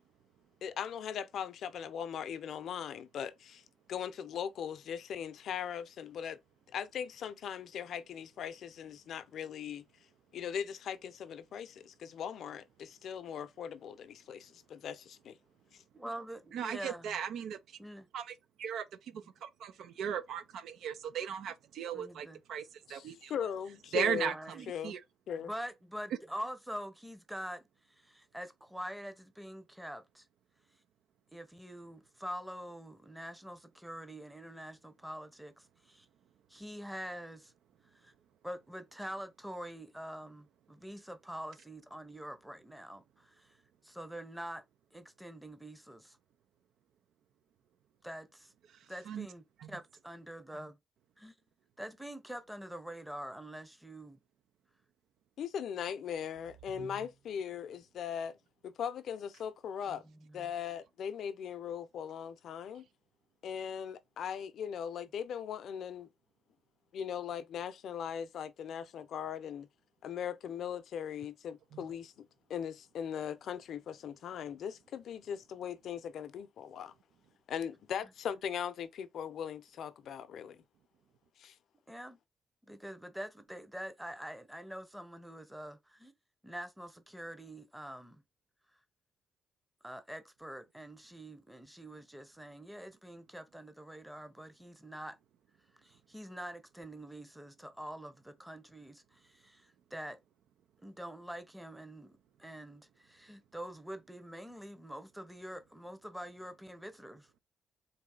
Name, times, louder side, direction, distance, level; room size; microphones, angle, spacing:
voice 1, 0.6-6.4 6.7-9.8 10.3-15.4 15.7-15.8 22.9-24.3 24.7-25.0 25.3-25.5 55.4-58.3 58.6-60.0 60.3-62.9 63.4-66.1 66.9-69.7 70.0-76.9 77.5-80.6 81.4-81.5, left 8 dB, 70° left, 0.6 m, -39 dB
voice 2, 15.9-17.1 17.8-18.1 21.9-22.4 24.1-24.7 25.4-27.7 28.0-30.3 31.3-36.1 36.5-37.5 38.0-38.1 38.4-43.6 43.8-44.6 44.9-46.2 48.0-48.5 48.9-50.8 51.2-51.4 51.8-54.2 59.9-60.5 81.9-82.2 82.7-86.1 86.4-88.2 89.8-95.2 95.8-100.2 100.8-107.4, equal, 5° right, 0.7 m, -45 dB
voice 3, 16.5-17.8 18.1-23.3 23.9-25.0 48.7-49.3 49.6-49.8 56.7-56.9 71.7-71.9, right 8 dB, 75° right, 0.5 m, -38 dB
4.1 x 2.7 x 3.7 m
cardioid pair, 90°, 0 cm